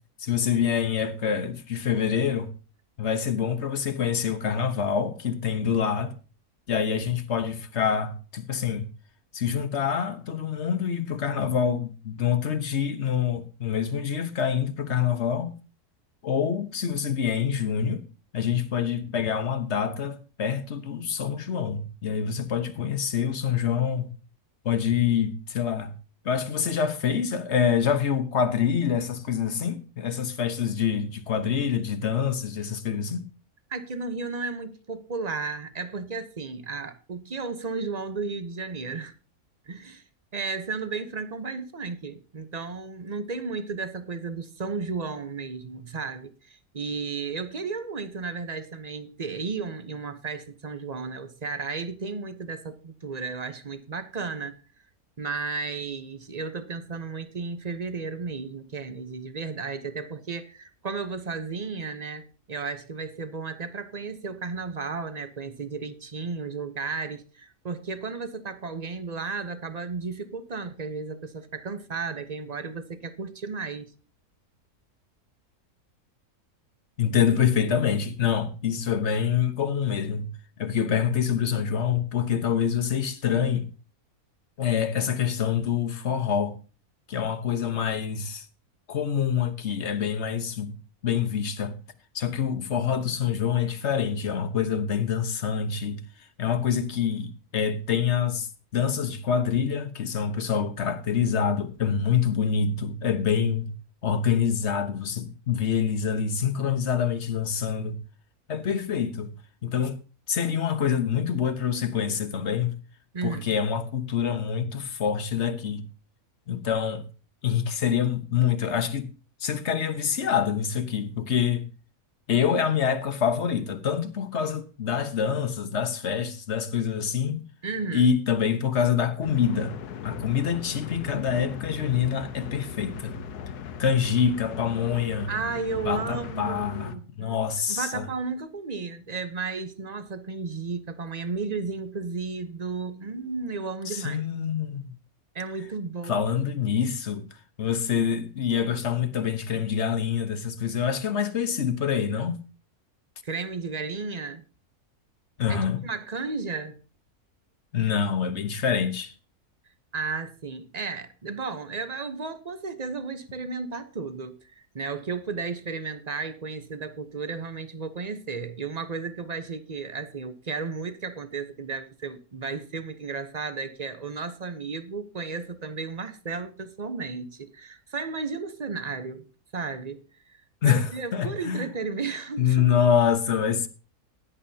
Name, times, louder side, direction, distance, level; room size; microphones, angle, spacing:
voice 1, 0.2-2.5 3.0-6.1 6.7-8.9 9.3-15.5 16.2-18.0 18.3-24.1 24.6-25.9 26.2-33.2 77.0-80.3 80.6-83.7 84.6-86.6 87.1-88.5 88.9-90.7 91.0-91.8 92.1-96.0 96.4-103.7 104.0-108.0 108.5-109.3 109.6-110.0 110.3-112.8 113.2-115.9 116.5-117.1 117.4-119.1 119.4-121.7 122.3-127.4 127.9-129.7 130.0-133.2 133.8-135.3 135.8-138.1 143.9-144.9 146.1-147.3 147.6-152.4 155.4-155.8 157.7-159.1 180.6-181.7 182.4-183.7, left 7 dB, 50° left, 1.3 m, -26 dB
voice 2, 33.7-39.1 39.7-40.0 40.3-54.6 55.2-73.9 113.1-113.5 127.6-128.1 135.3-137.4 137.7-144.2 145.3-146.2 153.2-154.4 155.5-155.6 155.8-156.8 159.9-179.3 179.5-180.0 180.3-182.7, right 4 dB, 30° right, 0.8 m, -34 dB
sound 1, 129.2-136.9, left 8 dB, 85° left, 1.4 m, -38 dB
16.5 x 11.0 x 2.8 m
omnidirectional pair, 1.6 m